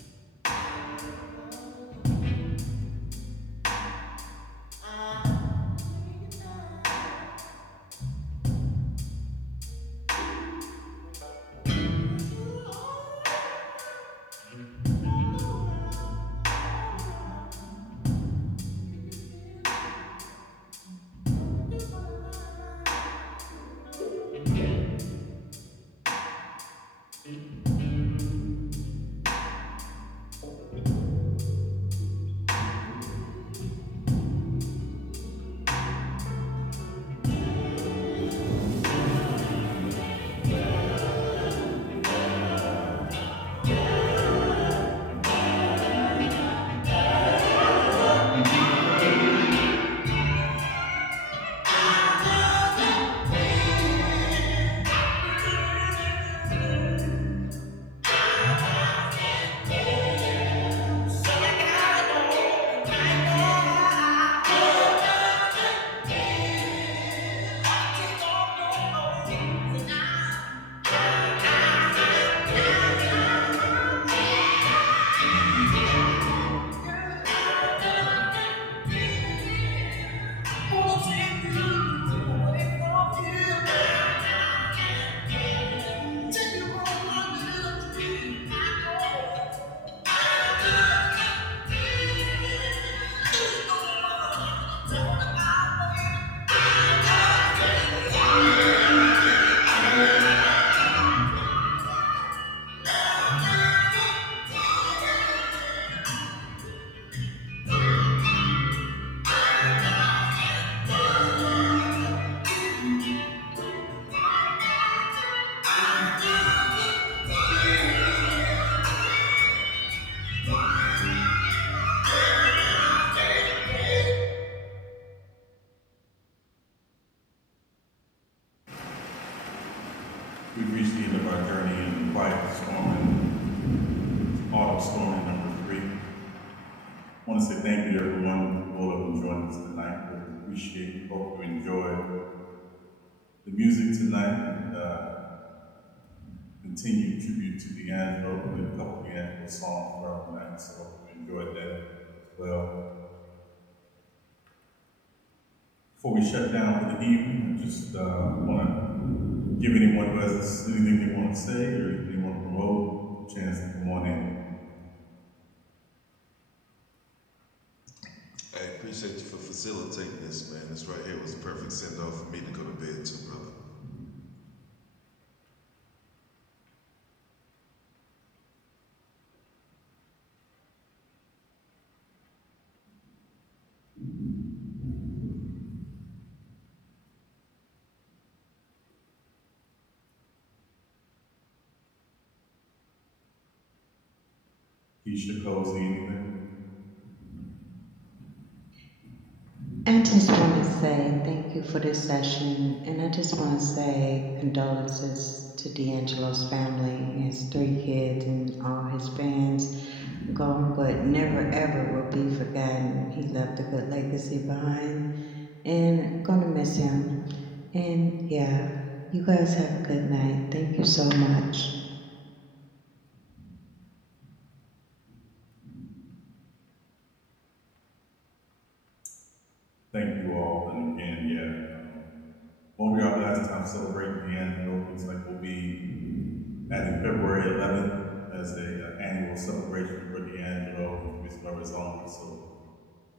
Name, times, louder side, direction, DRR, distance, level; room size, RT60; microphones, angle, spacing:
voice 1, 0.4-1.1 2.1-2.4 4.8-5.3 6.5-7.0 8.0-8.1 8.4-8.8 10.2-10.3 11.2-11.3 11.6-13.5 13.8-13.9 15.0-16.1 16.4-16.9 17.2-17.4 18.1-18.2 21.4-21.5 21.7-21.8 22.9-23.0 24.0-24.8 27.3-27.4 27.8-28.7 30.8-31.1 32.6-32.8 33.6-33.7 34.1-34.7 35.7-57.4 58.0-70.4 70.8-89.7 90.0-91.4 91.7-96.2 96.5-106.2 106.6-106.7 107.1-109.0 109.2-113.8 114.1-124.1 128.7-129.9 130.5-132.4 132.6-135.8 137.3-138.5 138.7-139.9 140.6-142.0 143.5-145.0 146.8-147.1 147.4-147.5 147.8-148.6 149.0-149.2 149.6-150.4 151.3-151.7 152.4-152.6 156.0-156.7 157.0-157.5 157.9-158.7 159.0-160.3 160.7-162.8 163.4-164.2 184.0-184.3 184.8-185.3 195.1-195.2 195.4-196.2 199.7-199.8 210.0-210.3 211.2-211.3 229.9-231.5 232.8-234.8 235.4-236.2 236.6-237.8 238.3-239.8 240.3-240.9 241.4-241.9, left 1 dB, 35° left, -2 dB, 0.8 m, -25 dB
masking tape reversed, 38.0-41.8 42.1-42.3 42.6-43.1 44.2-44.3 45.3-45.4, right 2 dB, 90° right, 0.5 m, -34 dB
voice 2, 168.0-173.5, left 3 dB, 70° left, 3 dB, 0.5 m, -38 dB
voice 3, 199.9-215.4 215.6-217.4 217.7-218.8 219.1-221.7, right 1 dB, 25° right, 3 dB, 0.4 m, -26 dB
6.1 x 3.7 x 4.3 m, 2.4 s
head